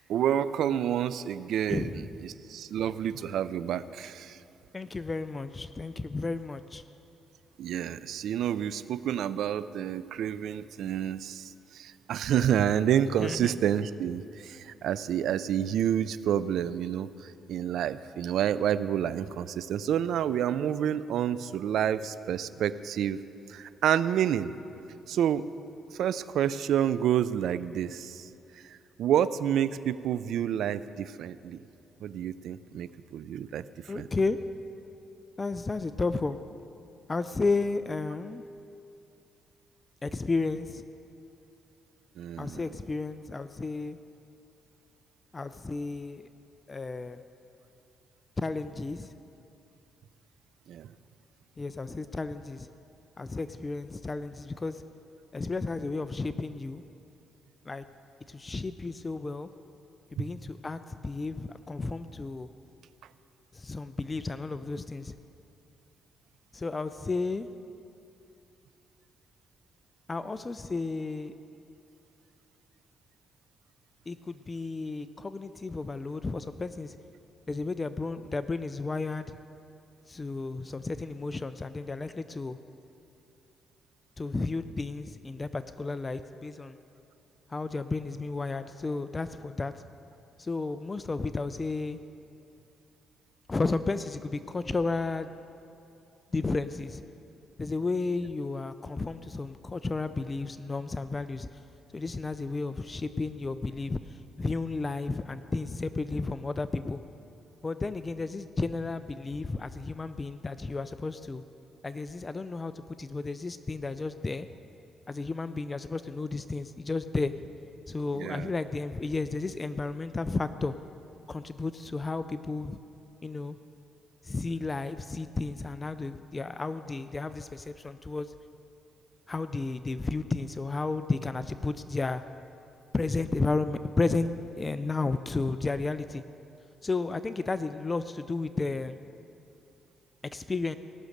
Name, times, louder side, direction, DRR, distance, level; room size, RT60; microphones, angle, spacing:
voice 1, 0.1-4.4 7.6-23.2 23.5-24.5 25.1-25.4 25.9-28.3 29.0-31.6 32.0-33.6 34.0-34.1 42.2-42.6 50.7-50.9 60.2-60.3 118.1-118.5, right 9 dB, 75° right, 15 dB, 0.4 m, -29 dB
voice 2, 1.7-2.1 4.7-6.8 13.2-13.6 33.9-34.4 35.4-36.4 37.1-38.4 40.0-40.8 42.4-44.0 45.3-46.3 46.7-47.2 48.4-49.1 51.6-52.7 53.2-54.8 55.3-56.8 57.7-57.8 58.3-59.5 60.1-62.5 63.5-65.1 66.5-67.5 70.1-71.3 74.1-77.0 77.5-79.4 80.1-82.6 84.2-86.8 87.5-89.7 90.4-92.0 93.5-95.3 96.3-97.0 97.6-101.5 101.9-107.0 107.6-111.4 111.8-114.5 115.1-117.3 117.9-120.7 121.3-122.8 123.2-123.6 124.2-128.3 129.3-132.2 132.9-134.3 134.6-136.2 136.8-139.0 140.3-140.8, left 3 dB, 25° left, 12 dB, 0.4 m, -32 dB
17.5 x 6.3 x 6.6 m, 2.7 s
cardioid pair, 90°, 0 cm